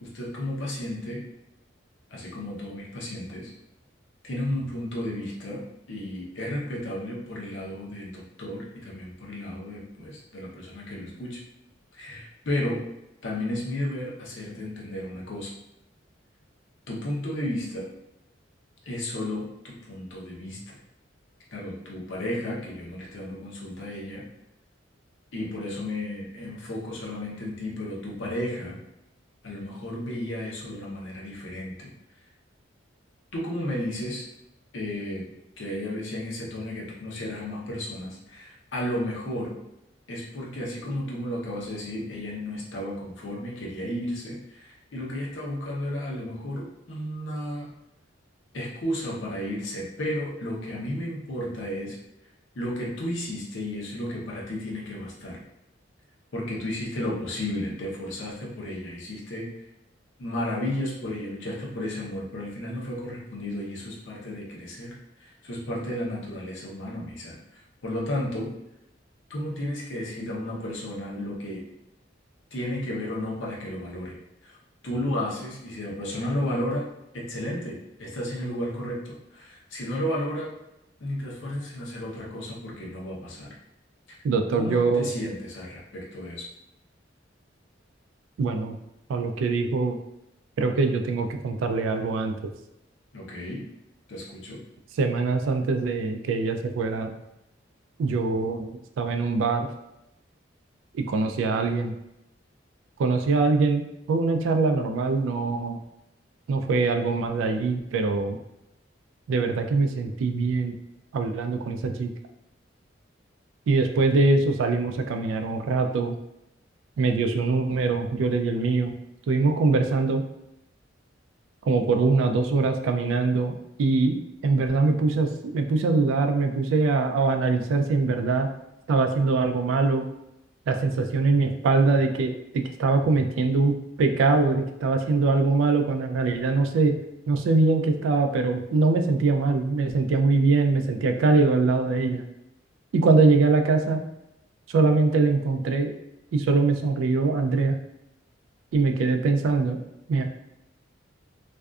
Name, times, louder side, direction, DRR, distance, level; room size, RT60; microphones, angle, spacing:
voice 1, 0.0-1.2 2.1-3.5 4.2-11.4 11.9-12.8 13.2-15.5 16.9-17.9 18.8-19.5 19.9-20.8 21.5-24.2 25.3-28.8 29.4-31.9 33.3-34.2 34.7-35.3 35.6-39.5 40.1-47.7 48.5-52.0 52.5-55.4 56.3-59.4 60.2-68.5 69.3-71.6 72.5-74.1 74.4-74.6 74.8-76.9 77.1-80.5 81.0-83.5 84.1-84.2 84.5-86.5 93.1-93.6 94.1-94.6, left 1 dB, 75° left, -4 dB, 0.7 m, -33 dB
voice 2, 84.2-85.1 88.4-88.8 89.1-90.0 90.6-92.3 94.9-97.1 98.0-98.7 99.0-99.7 100.9-102.0 103.0-103.8 104.1-105.8 106.5-108.4 109.3-110.8 111.1-112.1 113.7-116.2 117.0-119.0 119.3-120.2 121.7-128.5 128.9-130.1 130.7-137.0 137.3-142.2 142.9-144.0 144.7-145.9 146.3-147.8 148.7-149.8 150.1-150.2, right 3 dB, 90° right, 6 dB, 0.3 m, -23 dB
2.5 x 2.3 x 2.2 m, 0.87 s
head